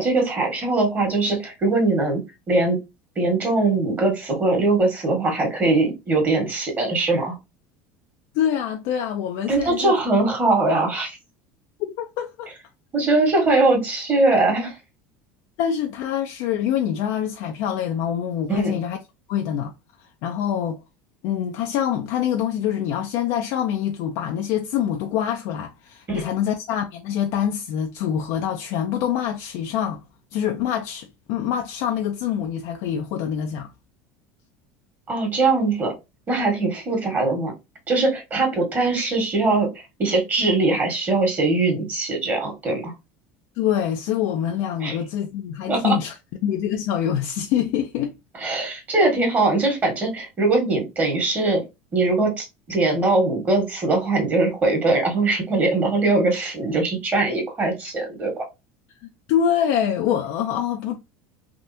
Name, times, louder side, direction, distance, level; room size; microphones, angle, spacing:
voice 1, 0.0-2.2 2.5-2.8 3.1-7.4 9.5-11.2 12.9-14.7 18.5-18.7 26.1-26.2 35.1-35.9 36.3-37.5 37.9-39.7 40.0-42.9 44.8-45.0 45.7-46.0 48.4-51.6 51.9-58.4, right 2 dB, 30° right, 1.6 m, -21 dB
voice 2, 8.3-9.9 12.0-12.5 15.6-19.0 19.3-19.7 20.2-20.8 21.2-30.0 30.3-33.7 43.6-46.2 46.4-48.2 59.3-61.0, left 9 dB, 65° left, 0.5 m, -25 dB
3.5 x 2.5 x 2.7 m
supercardioid pair, 110°, 6 cm